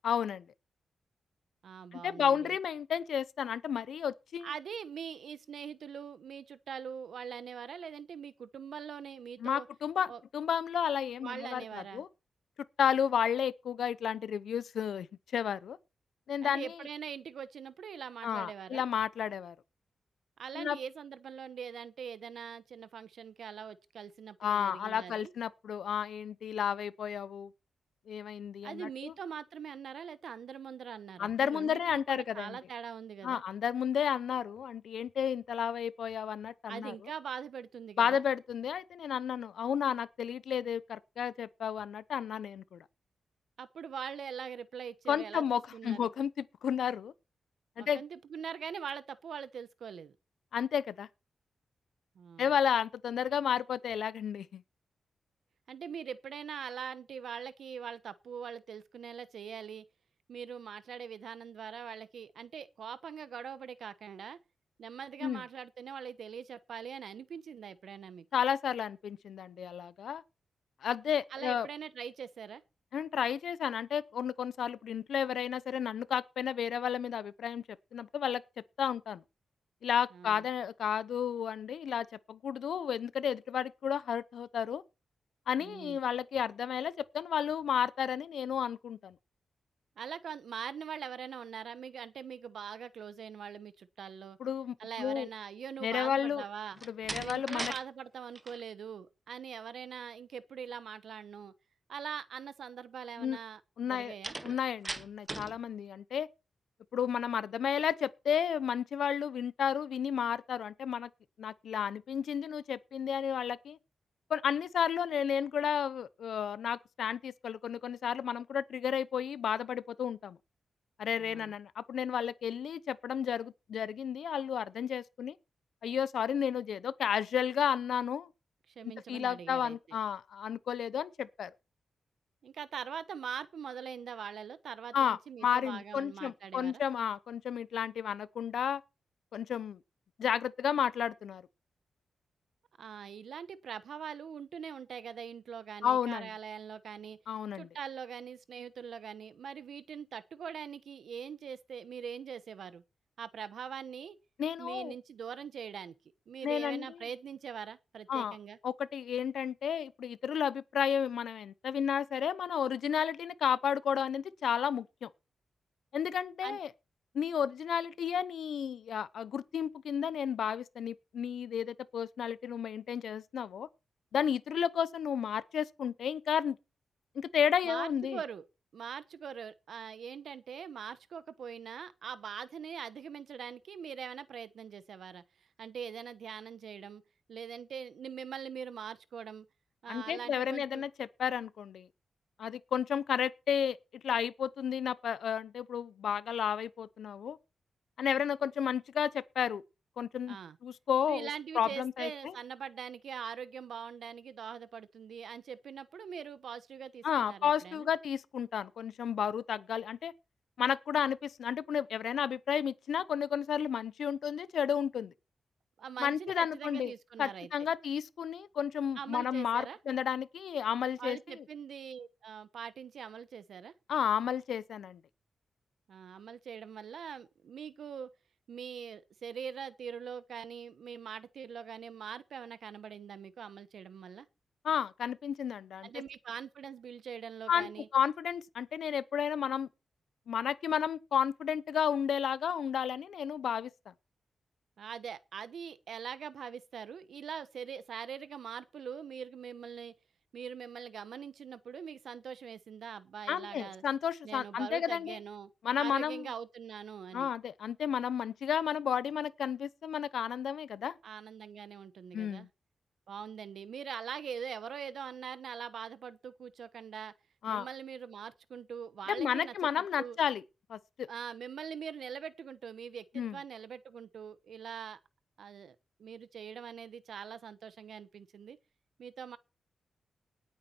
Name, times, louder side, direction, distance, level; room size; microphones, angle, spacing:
voice 1, 0.0-0.4 1.9-4.5 9.4-10.1 10.3-12.1 12.8-15.1 15.3-15.8 16.3-16.7 18.2-19.6 20.6-20.8 24.4-27.5 28.1-29.1 31.2-32.6 33.2-36.9 38.0-42.8 45.1-47.1 47.8-48.0 50.5-51.1 52.4-54.6 65.2-65.4 68.3-70.2 70.8-71.7 72.9-77.6 77.9-78.4 78.8-79.2 79.8-84.8 85.5-89.1 94.4-95.3 95.8-96.4 96.8-97.7 103.2-103.4 103.8-104.1 104.4-106.3 106.9-111.1 111.4-113.8 114.3-120.4 121.0-125.4 125.8-128.3 129.1-131.5 134.9-138.8 139.3-139.8 140.2-141.4 145.8-146.3 147.3-147.7 154.4-154.9 156.4-156.9 158.1-158.4 158.6-165.1 165.9-166.7 167.1-173.7 174.1-176.6 177.1-178.2 189.9-191.9 192.4-193.8 194.0-197.4 198.0-199.6 200.0-200.4 200.6-201.3 201.5-202.3 207.0-210.1 210.6-215.1 216.0-216.9 217.2-221.2 223.9-225.0 234.6-235.9 237.5-239.7 240.3-243.7 253.3-255.2 255.6-256.3 257.1-261.0 262.1-262.5 267.4-267.7 269.1-270.4 270.7-271.1 273.1-273.4, left 8 dB, 85° left, 0.7 m, -32 dB
voice 2, 1.6-2.5 4.4-9.7 10.1-10.2 11.2-12.0 16.4-18.8 20.4-25.3 28.6-33.4 36.7-38.2 43.6-45.4 45.7-46.1 47.8-50.1 52.1-52.5 55.7-59.8 60.3-64.4 64.8-68.2 71.3-72.6 80.1-80.4 85.6-86.0 90.0-94.4 94.8-96.8 97.2-101.5 101.9-104.3 121.2-121.5 128.7-130.0 132.4-136.8 142.8-147.2 147.5-152.8 153.2-154.2 154.6-155.9 156.3-158.6 166.4-166.6 177.6-178.4 178.7-185.2 185.6-187.0 187.3-189.5 189.8-190.9 200.3-200.6 201.1-207.9 215.8-217.5 219.0-219.8 221.0-223.7 225.9-228.1 228.5-234.3 235.8-237.9 244.8-249.9 250.3-253.8 254.2-255.5 255.8-257.3 261.0-262.5 263.1-267.1 267.5-269.5 270.0-270.2 271.1-275.0 275.4-275.7 276.0-278.6 279.0-279.4, right 7 dB, 80° right, 1.0 m, -43 dB
Slam, 96.7-97.8 98.2-98.6 104.2-105.6, right 2 dB, 20° right, 1.1 m, -39 dB
19.0 x 8.7 x 4.4 m
wide cardioid pair, 125°, 0 cm